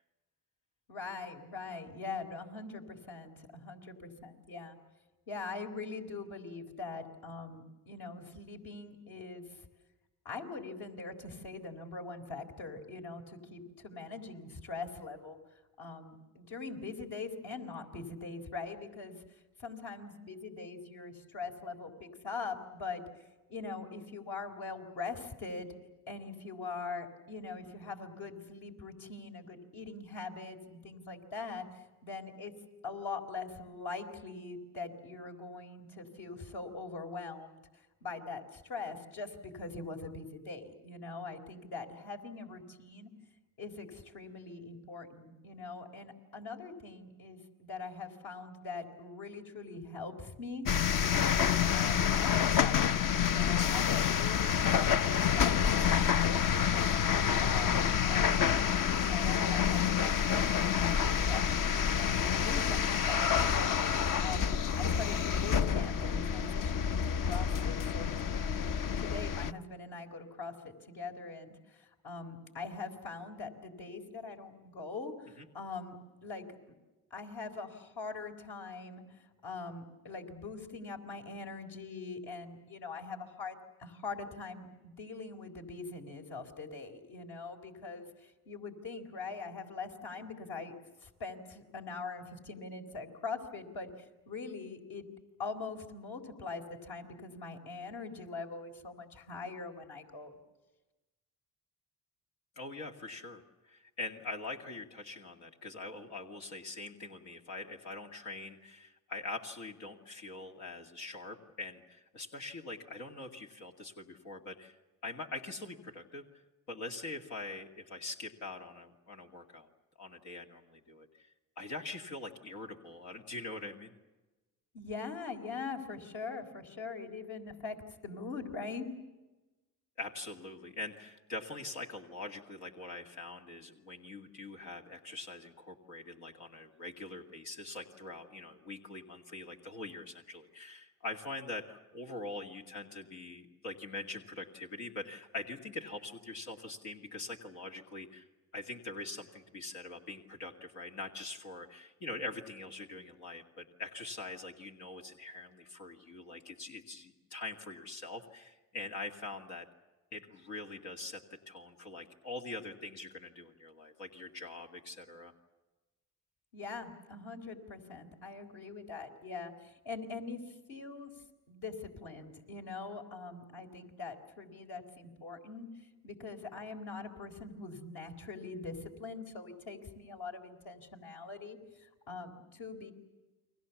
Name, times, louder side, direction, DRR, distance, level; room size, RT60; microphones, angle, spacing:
voice 1, 0.9-4.8 5.3-9.4 10.2-15.4 15.8-19.2 19.6-23.0 23.5-25.7 26.1-31.7 32.0-32.5 32.8-37.6 38.0-43.1 43.6-54.4 54.7-56.8 57.4-58.5 58.9-63.8 64.2-64.5 64.8-68.1 68.4-76.0 76.2-76.5 77.1-79.0 79.4-93.9 94.3-95.1 95.4-100.4 124.7-127.8 128.0-128.9 166.5-171.1 171.5-175.7 176.0-182.9, left 4 dB, 70° left, 3 dB, 4.1 m, -42 dB
sound 1, 50.6-69.5, left 8 dB, 55° left, 0.8 m, -28 dB
voice 2, 102.6-103.4 103.7-114.8 115.0-116.3 116.7-119.7 120.0-121.3 121.6-123.9 130.0-148.3 148.5-159.7 160.1-165.3, left 2 dB, 90° left, 1 dB, 2.3 m, -43 dB
29.5 x 23.5 x 7.2 m, 1.1 s
supercardioid pair, 55°, 40 cm